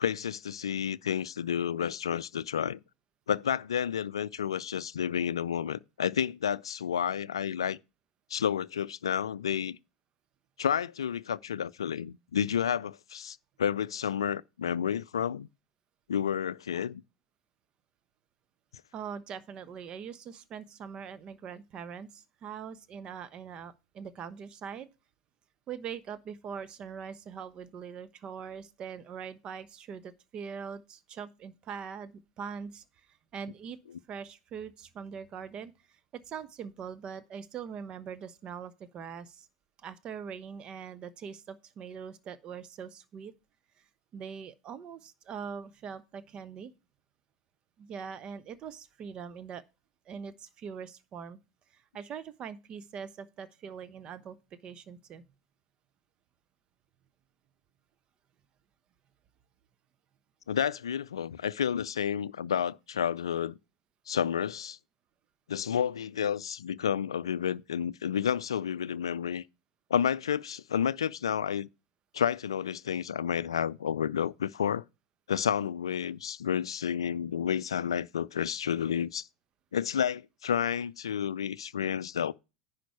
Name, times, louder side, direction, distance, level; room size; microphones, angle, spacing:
voice 1, 0.0-2.8 3.3-7.8 8.3-9.8 10.6-15.5 16.1-17.0 60.5-63.6 64.1-64.8 65.5-69.4 69.9-71.7 72.1-74.8 75.3-79.3 79.7-82.3, left 8 dB, 75° left, 0.4 m, -30 dB
voice 2, 18.9-24.9 25.7-33.8 34.1-39.5 39.8-43.3 44.1-46.7 47.8-49.6 50.1-51.4 51.7-55.2, right 7 dB, 35° right, 1.0 m, -42 dB
10.5 x 5.1 x 4.6 m
figure-of-eight pair, 85°, 3 cm